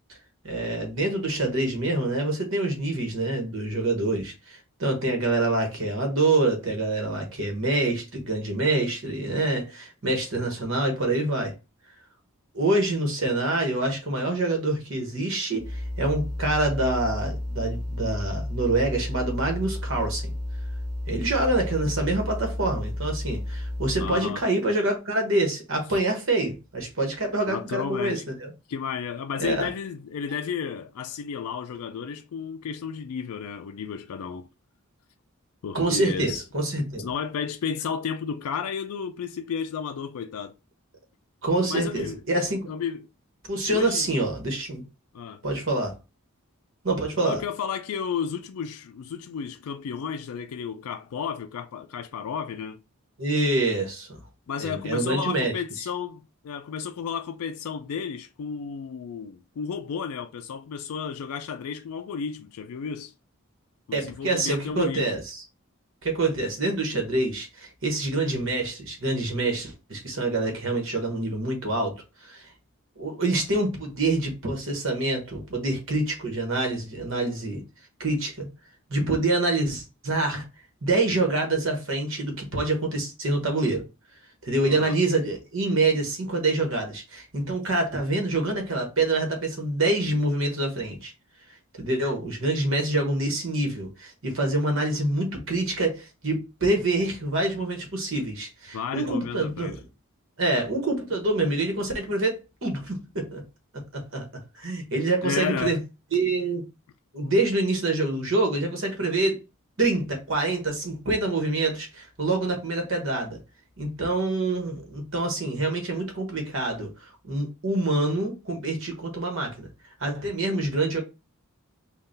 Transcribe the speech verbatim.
É, dentro do xadrez mesmo, né? Você tem os níveis, né, dos jogadores. Então tem a galera lá que é amadora, tem a galera lá que é mestre, grande mestre, né? Mestre internacional e por aí vai. Hoje no cenário, eu acho que o maior jogador que existe é um cara da, da, da Noruega chamado Magnus Carlsen. Ele joga naquela- nessa mesma plataforma. Então, assim, você pode Aham. cair para jogar com um cara desse. Apanhar feio, mas pode cair pra jogar com um cara como esse, Naturalmente. entendeu? Que maneiro. Mas ele É, deve, ele deve assimilar os jogadores com questão de nível, né? O nível de cada um. com Porque certeza, com certeza. senão vai desperdiçar o tempo do cara e o do principiante do amador, coitado. Com Mas, certeza. amigo, É assim, amigo, funciona hoje assim, ó. em. Deixa eu... Ah. Pode falar. Não, pode Não, eu falar. quero falar que os últimos, os últimos campeões, né, aquele o Karpov, o Karpa- Kasparov, né? Isso. Mas é, É, é um começou a grande rolar mestre. competição, é, começou a rolar competição deles com, com robô, né? O pessoal começou a jogar xadrez com algoritmo, já viu isso? Com É porque assim, o desenvolvimento que de algoritmo. acontece? O que acontece? Dentro do xadrez, esses grandes mestres, grandes mestres, que são a galera que realmente joga num nível muito alto, o- eles têm um poder de processamento, um poder crítico de análise, de análise crítica, de poder analisar dez jogadas à frente do que pode acontecer no tabuleiro. Entendeu? Ele Aham. analisa, em média, cinco a dez jogadas. Então o cara tá vendo, jogando aquela pedra, mas já tá pensando dez movimentos à frente. Entendeu? Os grandes mestres jogam nesse nível, de fazer uma análise muito crítica, de prever vários movimentos possíveis. Um Vários movimentos à computador, frente. é, um computador, meu amigo, ele consegue prever tudo. Ele já É, consegue né? prever, desde o início da jo- do jogo, ele já consegue prever trinta, quarenta, cinquenta movimentos logo na primeira pedrada. Então, então assim, realmente é muito complicado um humano competir contra uma máquina. Até mesmo os grandes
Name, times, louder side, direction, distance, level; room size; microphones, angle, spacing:
voice 1, 0.4-11.5 12.5-20.3 21.1-28.5 29.4-29.7 35.7-37.1 41.4-42.6 43.4-44.8 45.4-46.0 46.8-47.4 53.2-54.2 54.6-55.5 63.9-65.4 66.0-72.5 73.0-77.6 78.0-78.5 78.9-80.4 80.8-83.8 84.4-91.1 91.7-99.8 100.4-103.4 103.9-104.3 104.5-105.8 106.1-106.6 107.1-109.4 109.8-113.4 113.8-119.7 120.0-121.0, right 2 dB, 60° right, 1.2 m, -26 dB
sound 1, 15.6-24.3, left 1 dB, 30° right, 1.2 m, -32 dB
voice 2, 24.0-24.4 27.5-28.2 28.7-34.5 35.6-36.4 37.0-40.5 41.6-42.2 42.7-43.0 43.7-44.1 45.1-45.4 47.2-52.8 54.5-63.1 63.9-65.1 84.7-85.0 98.7-99.8 105.2-105.8, left 6 dB, 80° left, 0.3 m, -32 dB
3.7 x 2.3 x 3.9 m
head